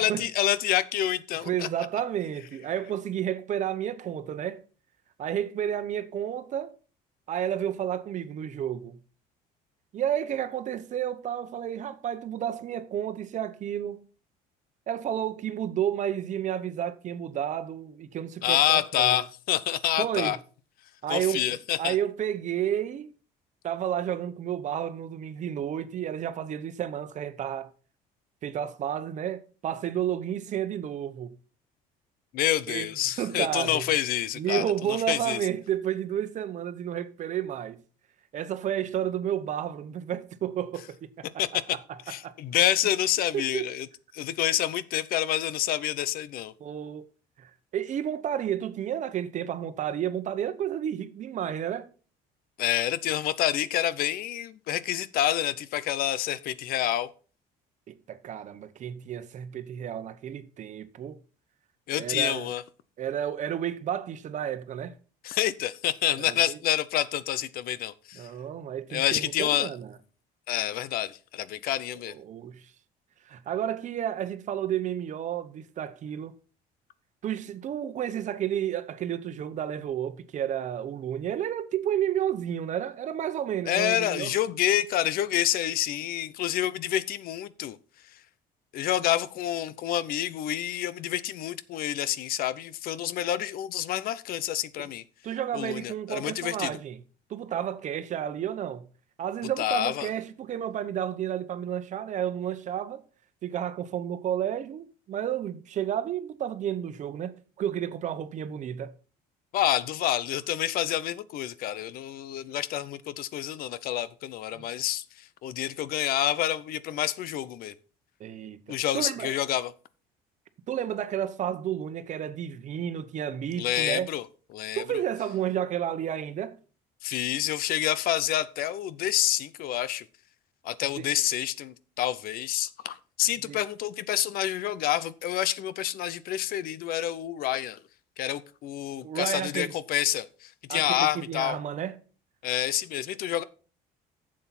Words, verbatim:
ela, te, ela te hackeou, então. Exatamente. Aí eu consegui recuperar a minha conta, né? Aí recuperei a minha conta, aí ela veio falar comigo no jogo. E aí, o que que aconteceu? Tal? Eu falei, rapaz, tu mudasse minha conta, isso e aquilo. Ela falou que mudou, mas ia me avisar que tinha mudado e que eu não se preocupava. Ah, tá. Ah, Foi. tá. Aí eu, Confia. aí eu peguei, tava lá jogando com o meu barro no domingo de noite, ela já fazia duas semanas que a gente tava feito as bases, né? Passei meu login e senha de novo. Meu Deus. Tu Cara, não fez isso, me cara. Tu roubou não fez isso. novamente depois de duas semanas e não recuperei mais. Essa foi a história do meu bárbaro no Perpetuoria. Dessa eu não sabia. Eu, eu te conheço há muito tempo, cara, mas eu não sabia dessa aí, não. Oh. E, e montaria? Tu tinha naquele tempo a montaria? Montaria era coisa de rico demais, né? É, Era, tinha uma montaria que era bem requisitada, né? Tipo aquela serpente real. Eita caramba, quem tinha serpente real naquele tempo Eu tinha era, uma. era, era o Eike Batista da época, né? Eita, não Era era, bem. não era pra tanto assim também, não. Não, mas tinha Eu que ter acho que tinha muita uma. grana. É verdade, era bem carinha mesmo. Oxe. Agora que a, a gente falou de M M O, disso, daquilo. Tu, tu conheces aquele, aquele outro jogo da Level Up que era o Lune? Ele era tipo um MMOzinho, não era? Era mais ou menos um Era, M M O. joguei, cara, joguei esse aí sim. Inclusive eu me diverti muito. Eu jogava com, com um amigo e eu me diverti muito com ele, assim, sabe? Foi um dos melhores, um dos mais marcantes, assim, pra mim. Tu O jogava ele Lune. com Era qual muito divertido. personagem? Tu botava cash ali ou não? Às vezes eu botava Botava. cash porque meu pai me dava o dinheiro ali pra me lanchar, né? Aí eu não lanchava, ficava com fome no colégio, mas eu chegava e botava dinheiro no jogo, né? Porque eu queria comprar uma roupinha bonita. Válido, válido. Eu também fazia a mesma coisa, cara. Eu não, eu não gastava muito com outras coisas, não, naquela época, não. Era mais. O dinheiro que eu ganhava era, ia pra, mais pro jogo mesmo. Eita. Os Tu jogos que eu lembra, jogava. tu lembra daquelas fases do Lune que era divino, tinha mítico, né? Lembro, Tu lembro. fizesse algumas daquela ali ainda? Fiz, eu cheguei a fazer até o D cinco, eu acho. Até o D seis, tem- talvez. Sim, tu perguntou que personagem eu jogava. Eu acho que meu personagem preferido era o Ryan, que era o, o O Ryan, caçador de aquele, recompensa, que tinha aquele que arma e tinha tal. arma, né? É esse mesmo. E tu joga.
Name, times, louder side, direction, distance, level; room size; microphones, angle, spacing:
voice 1, 0.0-1.7 18.4-20.4 21.1-22.0 32.3-35.4 41.4-41.8 42.1-43.9 44.1-46.5 52.6-57.1 61.9-62.6 65.2-68.3 68.9-69.7 70.5-72.1 83.7-87.8 88.7-95.0 95.5-96.8 99.6-100.1 109.5-117.7 118.7-119.7 123.6-124.3 124.5-124.8 127.0-130.1 130.6-137.8 138.2-141.6 142.4-143.4, left 12 dB, 65° left, 0.7 m, -28 dB
voice 2, 1.4-4.6 5.2-6.8 7.3-9.0 9.9-14.0 14.9-19.2 20.0-20.3 21.0-23.1 23.6-27.7 28.4-31.3 32.7-32.9 33.2-33.8 34.4-37.8 38.3-41.2 42.2-42.3 43.3-43.7 46.6-47.0 47.4-51.9 57.9-61.2 62.0-62.5 63.0-64.9 66.1-66.6 68.1-69.9 72.1-72.7 73.2-76.3 77.2-84.3 94.8-94.9 95.2-97.0 97.3-98.8 99.2-103.0 103.4-108.9 114.5-114.7 118.2-119.3 120.7-124.1 124.7-126.6 131.0-131.1 133.4-133.6 139.0-139.7 140.7-142.0, right 10 dB, 50° right, 1.0 m, -31 dB
11.0 x 7.6 x 4.3 m
cardioid pair, 120°, 16 cm